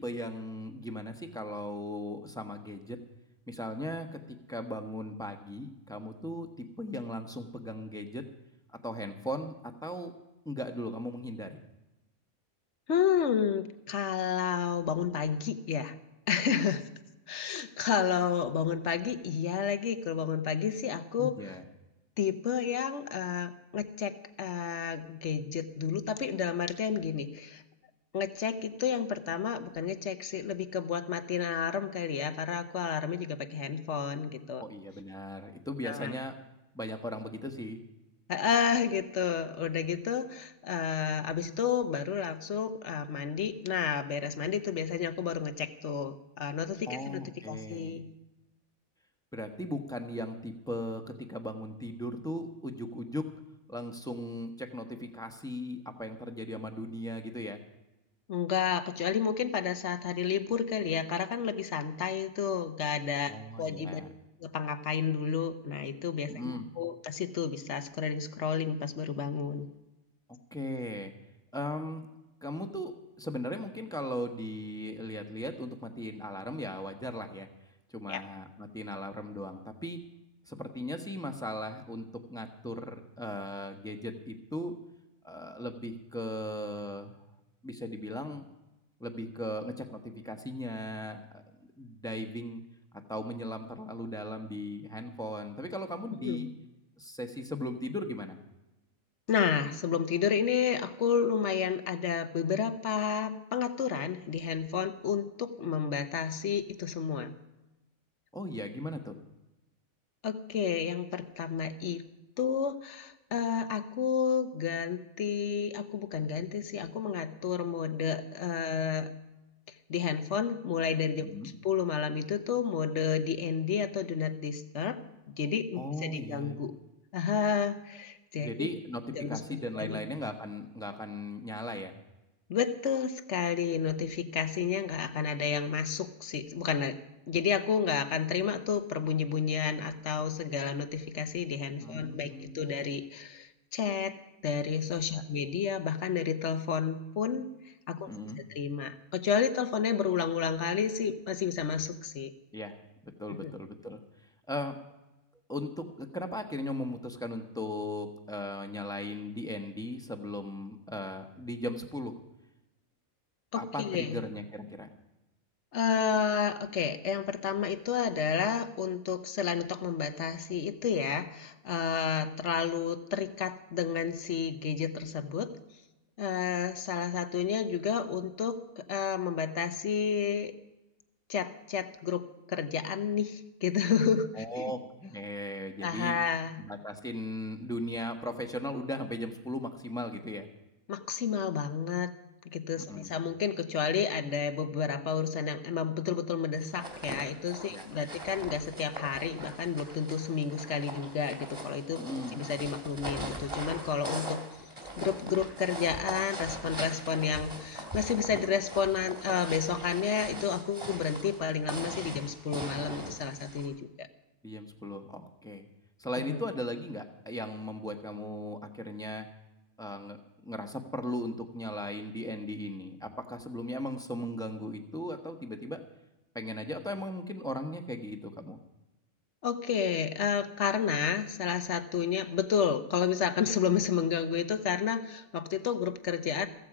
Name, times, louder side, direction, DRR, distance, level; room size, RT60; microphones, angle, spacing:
voice 1, 0.0-3.0 3.5-8.2 8.7-10.1 10.4-11.6 21.2-21.6 34.6-36.4 36.7-37.8 46.9-48.0 49.3-53.2 53.7-57.6 63.3-64.1 66.3-66.7 70.3-71.1 71.5-72.1 72.4-77.5 77.9-80.0 80.5-84.7 85.2-87.2 87.6-88.4 89.0-91.4 91.8-92.6 93.1-96.5 97.0-98.4 108.3-109.2 121.2-121.5 125.8-126.6 128.4-129.0 129.3-131.9 141.8-142.8 145.1-145.2 148.1-148.4 152.5-152.8 153.0-154.0 154.5-154.8 155.5-162.2 163.5-164.9 184.4-186.2 186.6-190.5 192.8-193.1 197.7-197.9 202.0-202.4 214.4-215.7 216.0-219.3 219.8-220.2 220.4-225.8 226.3-228.6, left 1 dB, 5° left, 5 dB, 1.1 m, -38 dB
voice 2, 12.9-15.9 16.3-16.8 17.3-21.5 22.2-27.6 28.1-34.6 35.8-36.2 38.3-47.2 47.5-48.1 58.3-63.3 63.6-64.0 64.4-69.7 78.1-78.2 96.2-96.5 99.3-107.3 110.2-112.0 112.4-119.1 119.9-121.3 121.6-125.0 125.3-126.7 127.1-128.7 129.1-130.0 132.5-137.0 137.3-144.2 144.4-147.5 147.9-148.1 148.5-152.3 153.3-153.5 163.5-164.2 165.7-175.5 176.2-180.5 181.3-184.7 185.8-186.7 190.9-192.1 192.4-202.0 202.3-204.4 205.0-214.1 216.2-216.4 229.4-236.5, left 7 dB, 60° left, 11 dB, 1.1 m, -31 dB
Steps in the snow, 196.6-213.7, right 1 dB, 25° right, 3.1 m, -41 dB
15.0 x 15.0 x 4.9 m, 1.0 s
omnidirectional pair, 1.4 m